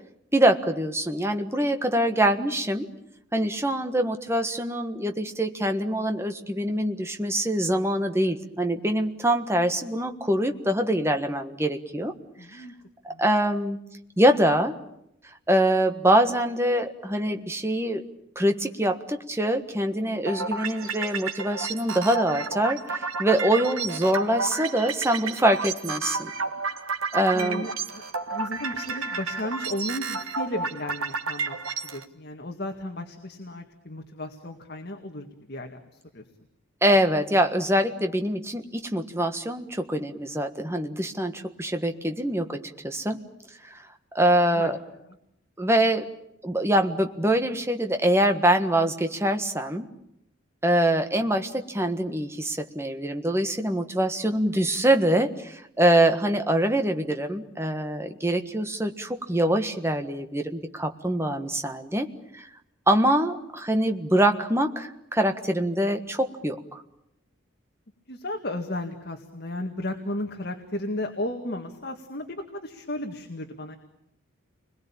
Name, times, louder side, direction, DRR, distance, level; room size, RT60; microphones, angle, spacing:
voice 1, 0.3-2.9 3.3-12.1 12.5-12.6 13.0-13.8 14.2-14.7 15.5-18.0 18.3-26.3 27.1-27.7 36.8-42.6 42.8-43.2 43.7-43.8 44.1-44.8 45.6-46.1 46.4-49.9 50.6-62.1 62.3-62.5 62.9-66.8, right 1 dB, 10° right, 6 dB, 1.5 m, -24 dB
voice 2, 12.4-12.7 13.1-13.2 27.3-28.0 28.3-35.8 36.1-36.2 44.5-44.7 45.0-45.1 68.1-73.8, left 1 dB, 50° left, 4 dB, 2.1 m, -34 dB
sound 1, 20.3-32.0, right 4 dB, 85° right, 1.9 m, -31 dB
29.5 x 21.5 x 8.8 m, 0.81 s
head